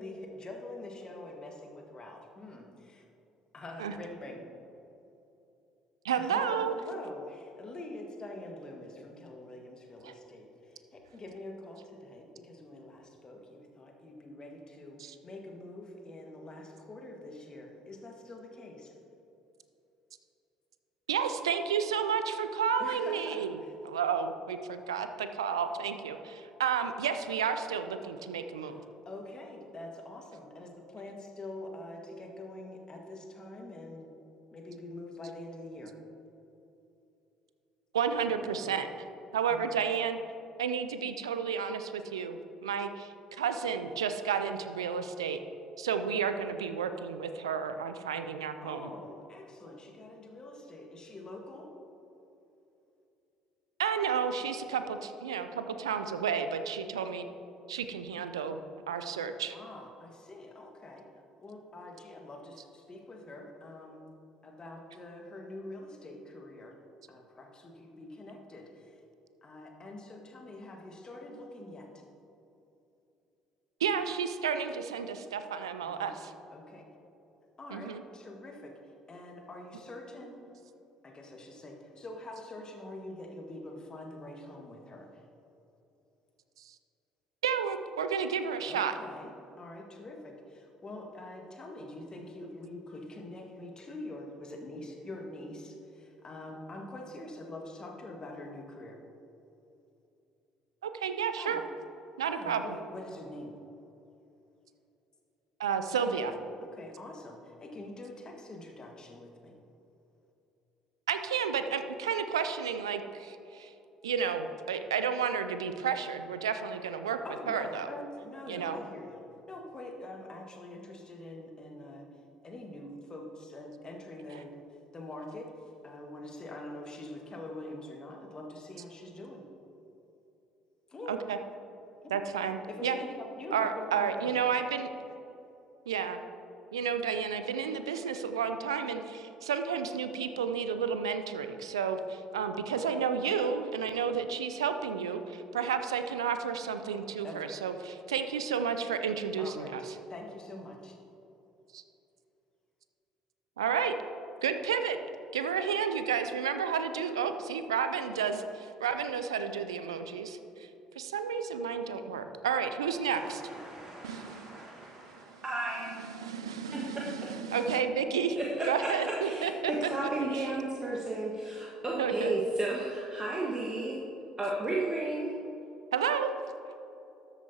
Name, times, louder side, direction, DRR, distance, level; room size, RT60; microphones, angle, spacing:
voice 1, 0.0-3.0 3.5-4.4 6.2-18.9 22.8-23.7 28.6-34.1 34.5-36.0 38.3-38.7 39.5-39.7 48.6-51.7 59.5-61.1 61.4-64.1 64.4-66.8 67.1-69.0 69.4-72.0 75.8-76.2 76.5-76.9 77.6-78.8 79.1-80.4 81.0-85.2 88.6-99.0 101.4-101.6 102.3-103.5 105.8-109.5 117.2-122.0 122.4-124.5 124.9-125.5 125.8-129.4 130.9-131.2 132.7-134.4 147.2-147.6 149.4-151.0, left 2 dB, 30° left, 1 dB, 1.7 m, -45 dB
voice 2, 6.0-6.7 10.0-10.1 15.0-15.1 21.1-23.6 23.8-28.8 37.9-38.9 39.3-40.2 40.6-45.4 45.8-48.9 53.8-57.2 57.7-58.6 58.9-59.6 73.8-76.3 77.7-78.0 86.6-86.7 87.4-88.9 100.8-101.6 102.2-102.7 105.6-106.3 111.1-113.7 114.0-117.2 117.5-117.9 118.5-118.8 131.1-131.4 132.1-133.0 133.5-134.9 135.9-136.2 136.7-149.8 151.7-151.8 153.6-153.9 154.4-155.0 155.3-160.7 161.0-163.4 164.0-164.6 165.1-165.2 166.0-168.4 168.7-169.7 170.2-170.5 172.0-172.3 175.9-176.3, right 7 dB, 80° right, 9 dB, 0.4 m, -31 dB
voice 3, 163.1-165.9 166.7-167.3 168.4-168.9 169.2-174.0 174.4-175.3, right 2 dB, 25° right, -4 dB, 1.4 m, -34 dB
13.0 x 8.0 x 2.8 m, 2.8 s
figure-of-eight pair, 50°, 3 cm